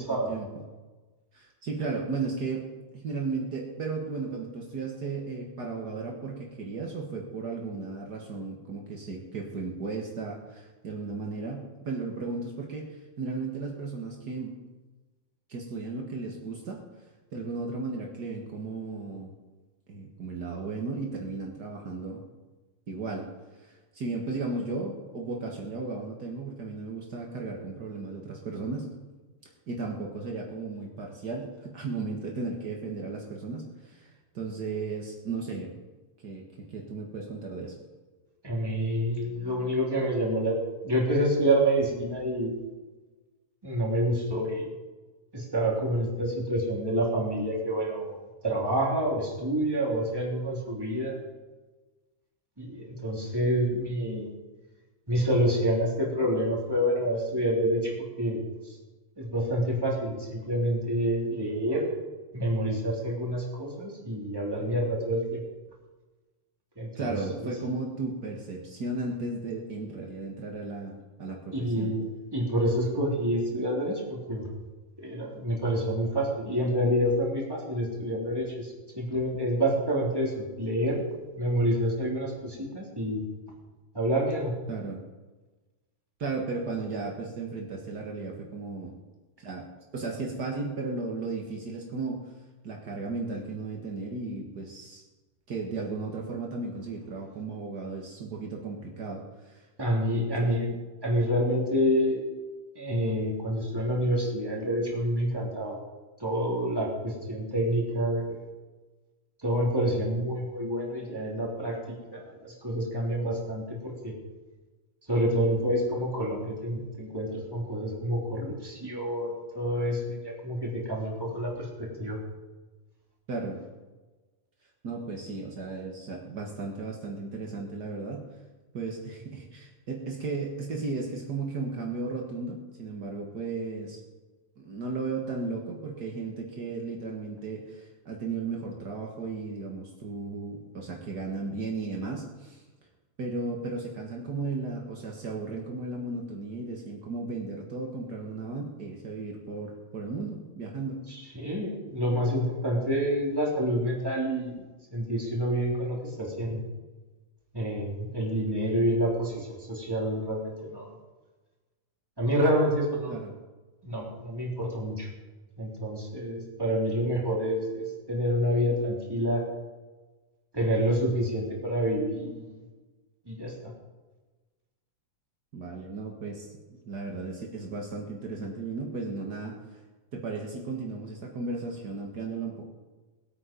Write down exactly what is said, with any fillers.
Sabio. Sí, claro. Bueno, es que generalmente, pero bueno, cuando tú estudiaste eh, para abogado, ¿era porque querías o fue por alguna razón como que sé que fue impuesta de alguna manera? Pues lo pregunto es porque generalmente las personas que, que estudian lo que les gusta, de alguna u otra manera que le ven como, eh, como el lado bueno y terminan trabajando igual. Si bien, pues digamos yo, o vocación de abogado no tengo, porque a mí no me gusta cargar con problemas de otras personas, y tampoco sería como muy parcial al momento de tener que defender a las personas. Entonces, no sé, ¿qué, qué, qué tú me puedes contar de eso? A mí lo único que me llamó la... Yo empecé a estudiar medicina y no me gustó y estaba como en esta situación de la familia que, bueno, trabaja o estudia o hace algo con su vida. Y entonces mi, mi solución a este problema fue, bueno, voy a estudiar Derecho porque pues, es bastante fácil, simplemente leer, memorizarse algunas cosas y hablar mierda todo el tiempo. Claro, fue Entonces, como tu percepción antes de en realidad entrar a la, a la profesión. y, y por eso escogí estudiar Derecho, porque era- me pareció muy fácil. Y en realidad fue muy fácil estudiar Derecho, es simplemente, es básicamente eso, leer, memorizarse algunas cositas y hablar mierda. Claro, claro, pero cuando ya pues te enfrentaste a la realidad fue como, o sea, o sea, sí es fácil, pero lo, lo difícil es como la carga mental que uno debe tener y pues que de alguna u otra forma también conseguir trabajo como abogado es un poquito complicado. A mí, a mí, a mí realmente, eh, cuando estuve en la universidad, el derecho a mí me encantaba. Toda la cuestión técnica, todo me parecía muy, muy bueno y ya en la práctica las cosas cambian bastante porque, sobre todo en un país como Colombia, te, te encuentras con cosas como corrupción y todo eso y ya como que te cambia un poco la perspectiva. Claro. No, pues sí, o sea, es bastante, bastante interesante, la verdad. Pues es es que, es que sí, es que es como que un cambio rotundo. Sin embargo, pues no lo veo tan loco porque hay gente que literalmente ha tenido el mejor trabajo y digamos tú, o sea, que ganan bien y demás, pero, pero se cansan como de la, o sea, se aburren como de la monotonía y deciden como vender todo, comprar una van e irse a vivir por, por el mundo, viajando. Sí, lo más importante es la salud mental y sentirse uno bien con lo que está haciendo. Eh, el dinero y la posición social realmente no. A mí realmente eso no, Claro, no, no me importa mucho. Entonces, para mí lo mejor es, es tener una vida tranquila, tener lo suficiente para vivir y ya está. vale, no, pues la verdad es, es bastante interesante, y no, pues no nada, ¿te parece si continuamos esta conversación ampliándola un poco?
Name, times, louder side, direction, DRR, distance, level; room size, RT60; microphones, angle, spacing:
voice 1, 0.1-0.6 1.3-14.6 15.5-16.8 17.3-19.3 19.9-22.2 22.9-23.3 23.5-28.9 29.4-35.7 36.2-37.8 67.0-71.9 84.7-85.0 86.2-88.9 89.4-89.7 89.9-92.2 92.6-95.0 95.5-99.6 100.3-100.5 123.3-123.6 124.8-128.3 128.7-134.0 134.6-142.6 143.2-151.0 152.1-152.2 163.1-163.3 175.5-176.6 176.9-179.8 180.1-182.6, right 3 dB, 80° right, 0 dB, 0.9 m, -35 dB
voice 2, 38.4-40.6 40.8-42.6 43.6-44.6 45.3-48.2 48.4-51.1 52.6-54.3 55.1-58.4 59.2-61.9 62.3-65.4 66.8-67.5 71.5-72.0 72.3-74.5 75.0-81.0 81.3-83.2 83.9-84.5 99.8-100.7 101.0-102.2 102.7-105.8 106.2-108.4 109.4-111.8 112.1-114.1 115.1-122.2 151.1-154.6 154.9-156.6 157.5-160.9 162.2-163.2 163.8-165.1 165.6-169.4 170.5-172.6 173.2-173.7, equal, 5° right, -3 dB, 2.5 m, -28 dB
20.5 x 8.7 x 5.2 m, 1.2 s
omnidirectional pair, 4.3 m